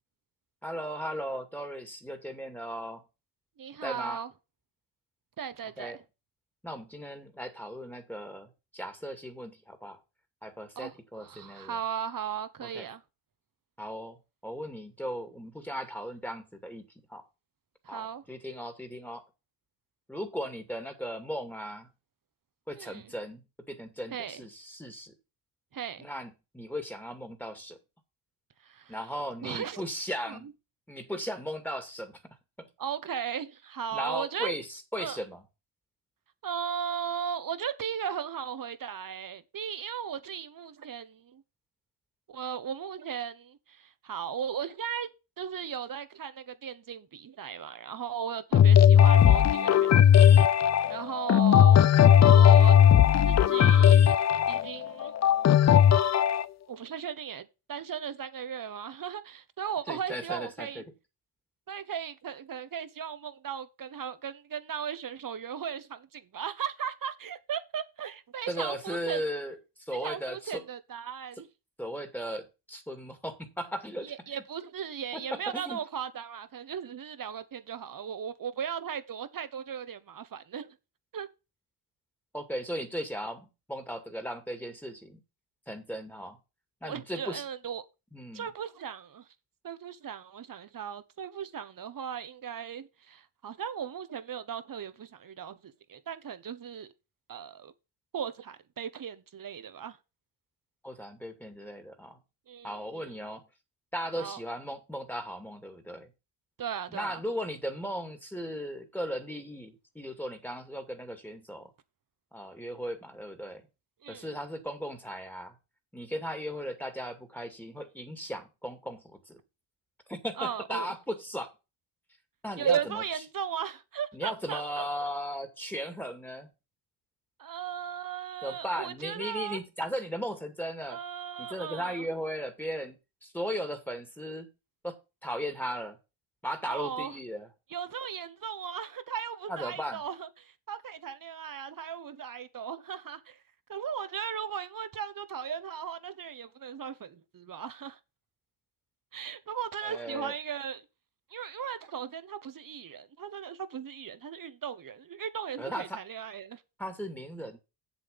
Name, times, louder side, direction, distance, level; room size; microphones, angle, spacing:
voice 1, 0.6-3.0 3.8-4.2 5.8-6.0 6.6-10.0 10.4-11.8 12.6-12.9 13.8-14.2 14.4-16.8 17.1-17.2 17.9-19.2 20.1-21.9 22.7-23.4 23.7-25.1 26.0-27.8 28.9-30.5 30.9-32.2 32.6-32.7 33.9-35.4 59.9-60.8 68.5-70.6 71.8-74.4 75.1-75.8 82.3-85.2 85.7-86.4 86.8-87.4 88.1-88.5 100.8-102.2 102.6-103.4 103.9-106.1 106.9-111.7 112.3-113.6 114.1-115.5 115.9-119.4 120.1-121.5 122.4-123.0 124.1-126.5 128.4-131.0 131.4-134.5 134.8-135.0 135.2-136.0 136.4-137.5 139.5-140.0 149.8-150.3 155.6-156.0 156.8-157.6, equal, 5° left, 2.2 m, -37 dB
voice 2, 3.6-4.3 5.4-6.0 10.8-13.0 17.8-18.2 22.7-23.1 24.1-24.4 25.7-26.1 28.6-29.0 29.4-29.8 30.3-30.4 32.8-34.5 35.0-35.2 36.4-41.4 42.3-45.1 45.4-50.3 50.9-51.8 52.3-52.8 53.2-55.1 56.7-60.8 61.7-69.2 69.9-71.5 74.1-80.7 81.1-81.3 86.8-87.8 88.3-89.2 89.6-96.9 97.3-97.7 98.1-100.0 102.5-103.2 104.2-104.4 106.6-107.2 114.0-114.3 120.4-120.9 122.6-124.9 127.4-129.6 130.9-132.1 136.6-137.1 137.7-143.4 143.7-148.0 149.1-150.8 151.3-156.6, right 8 dB, 50° right, 1.3 m, -37 dB
sound 1, 48.5-56.4, left 9 dB, 40° left, 0.5 m, -18 dB
7.6 x 7.2 x 5.3 m
cardioid pair, 70°, 44 cm